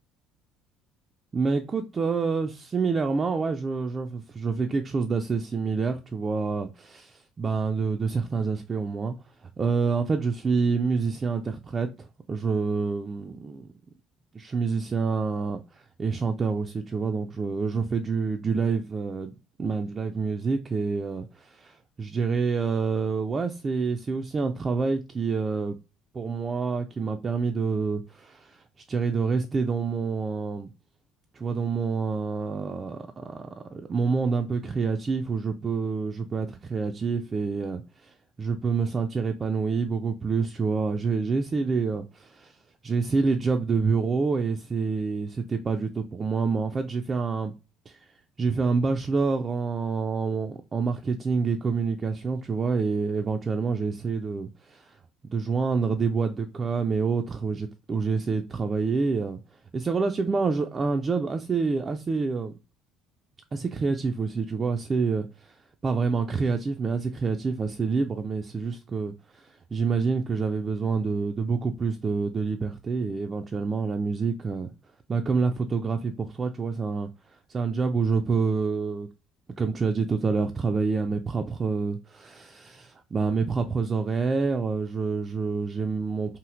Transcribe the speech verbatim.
Mais écoute, euh, similairement, ouais, je, je, je fais quelque chose d'assez similaire, tu vois, ben, de, de certains aspects au moins. Euh, en fait, je suis musicien-interprète, je, je suis musicien et chanteur aussi, tu vois, donc je, je fais du, du live, euh, ben, du live music et euh, je dirais, euh, ouais, c'est, c'est aussi un travail qui, euh, pour moi, qui m'a permis de, je dirais, de rester dans mon... euh, tu vois, dans mon, euh, mon monde un peu créatif où je peux, je peux être créatif et euh, je peux me sentir épanoui beaucoup plus, tu vois. J'ai, j'ai essayé les, euh, j'ai essayé les jobs de bureau et c'est, c'était pas du tout pour moi. Mais en fait, j'ai fait un, j'ai fait un bachelor en, en marketing et communication, tu vois, et éventuellement, j'ai essayé de, de joindre des boîtes de com et autres où j'ai, où j'ai essayé de travailler. euh, Et c'est relativement un, jo- un job assez, assez, euh, assez créatif aussi, tu vois, assez, euh, pas vraiment créatif, mais assez créatif, assez libre, mais c'est juste que j'imagine que j'avais besoin de, de beaucoup plus de, de liberté et éventuellement la musique, euh, bah, comme la photographie pour toi, tu vois, c'est un, c'est un job où je peux, euh, comme tu as dit tout à l'heure, travailler à mes propres, euh, bah, mes propres horaires, euh, je, je, j'ai mon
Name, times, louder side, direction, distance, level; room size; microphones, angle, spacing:
voice 1, 1.3-9.1 9.4-13.7 14.3-19.3 19.6-25.7 26.1-30.7 31.3-42.6 42.8-47.5 47.9-55.0 55.3-59.4 59.7-62.5 63.5-65.6 65.8-74.7 75.1-79.1 79.6-86.4, right 4 dB, 30° right, 0.3 m, -27 dB
3.0 x 2.6 x 2.4 m
figure-of-eight pair, 55°, 0 cm